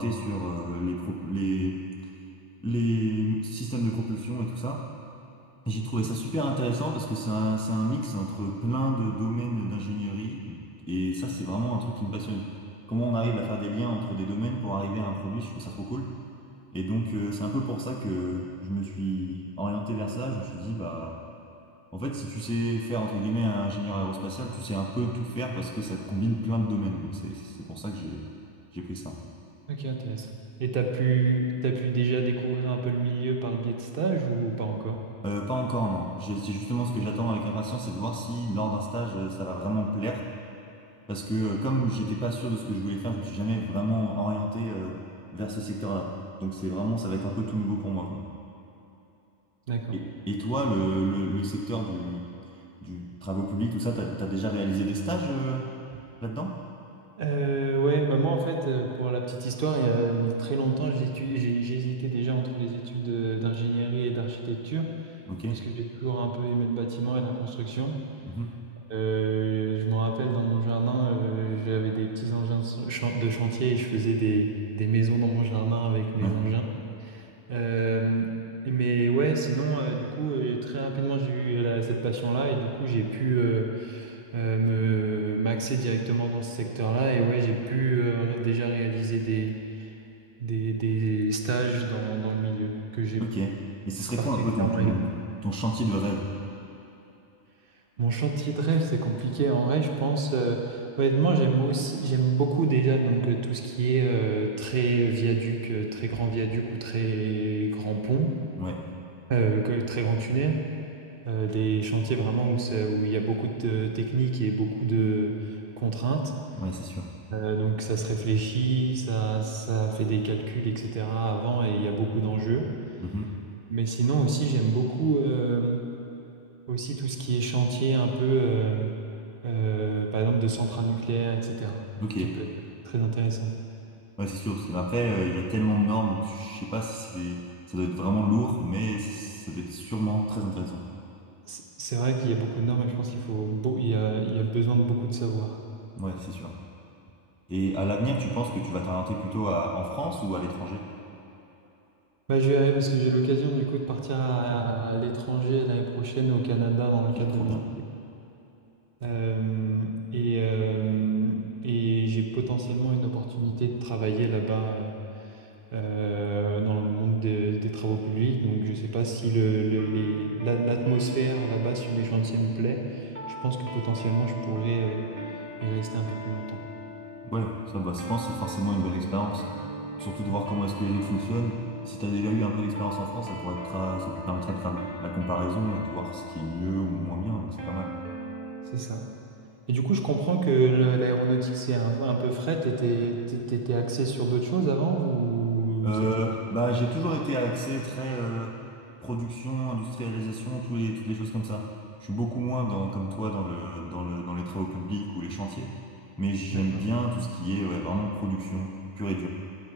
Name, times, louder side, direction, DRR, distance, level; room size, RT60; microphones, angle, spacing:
voice 1, 0.0-1.9 2.6-4.9 5.7-12.5 12.9-16.1 16.7-21.2 21.9-28.3 28.7-29.2 35.2-40.2 41.1-45.0 45.3-46.1 46.4-48.3 49.9-52.3 52.8-55.7 56.2-56.7 65.3-65.6 68.3-68.5 76.2-76.5 93.2-93.6 93.9-95.1 95.4-96.3 108.6-108.8 116.6-117.1 123.0-123.4 132.0-132.4 134.2-140.8 146.0-146.5 147.5-150.9 157.2-157.6 177.2-179.4 180.0-188.0 195.8-198.5 199.0-201.7 202.0-205.7 206.2-209.3, right 1 dB, 10° left, 0 dB, 0.4 m, -29 dB
voice 2, 5.7-6.1 29.7-35.0 49.7-50.0 57.2-65.0 65.5-68.0 68.9-76.6 77.0-78.3 78.6-89.9 90.4-93.3 94.2-95.0 98.0-108.4 109.3-110.7 111.2-116.3 117.3-122.7 123.7-125.9 126.7-128.9 129.4-131.8 132.4-132.5 132.8-133.5 141.5-145.6 152.3-157.6 159.0-164.9 165.7-173.1 173.4-175.0 175.6-176.6 180.3-180.4 188.7-189.1 189.7-196.2 206.5-206.8, right 4 dB, 55° right, 4 dB, 0.9 m, -26 dB
sound 1, 169.8-188.9, equal, 30° right, 1.4 m, -39 dB
11.0 x 7.6 x 4.6 m, 2.9 s
omnidirectional pair, 1.2 m